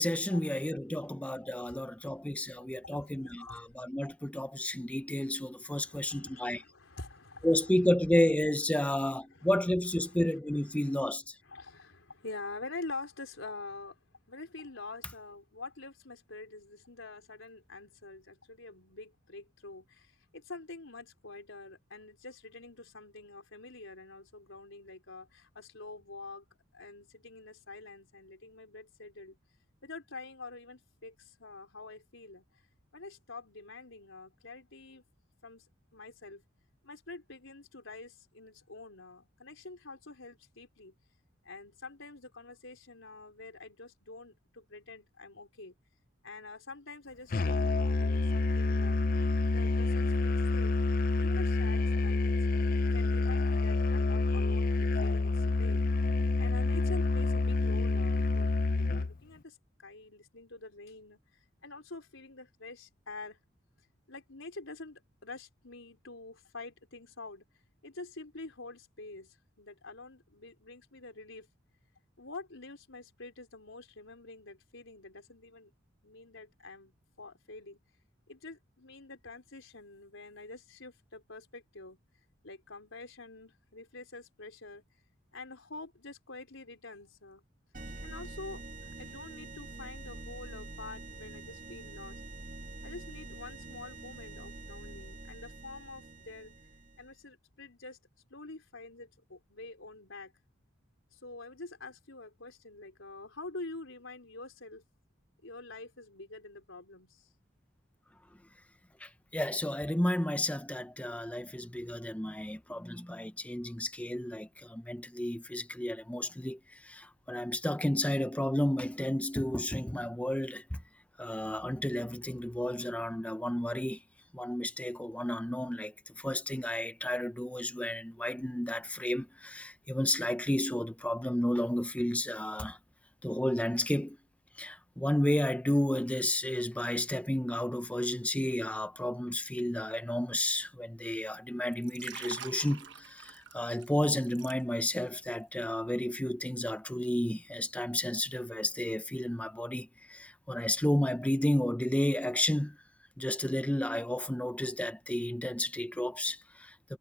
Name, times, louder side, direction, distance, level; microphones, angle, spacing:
voice 1, 0.0-6.6 7.4-11.4 109.0-120.8 121.2-124.0 124.3-132.8 133.2-134.2 134.6-152.8 153.2-157.0, left 1 dB, 5° left, 0.7 m, -32 dB
voice 2, 2.8-3.6 5.7-7.5 8.8-8.9 9.3-9.5 10.0-10.2 10.8-11.0 11.5-14.0 14.3-26.4 26.7-29.4 29.8-32.5 32.9-35.0 35.4-35.7 35.9-36.4 36.8-40.9 41.4-45.7 46.2-49.0 49.5-50.8 51.2-52.5 52.9-55.8 56.4-61.2 61.6-63.4 64.1-67.5 67.8-71.5 72.2-75.7 76.0-77.8 78.3-82.0 82.4-84.8 85.3-87.4 88.0-88.6 89.0-92.2 92.8-96.5 97.0-98.0 98.3-100.3 101.1-104.8 105.4-107.2, left 3 dB, 85° left, 4.4 m, -47 dB
Musical instrument, 47.3-59.2, left 3 dB, 45° left, 0.5 m, -28 dB
sound 1, 87.7-97.2, right 2 dB, 40° right, 2.3 m, -46 dB
Liquid, 141.7-145.0 145.3-145.6, right 6 dB, 65° right, 1.4 m, -46 dB
head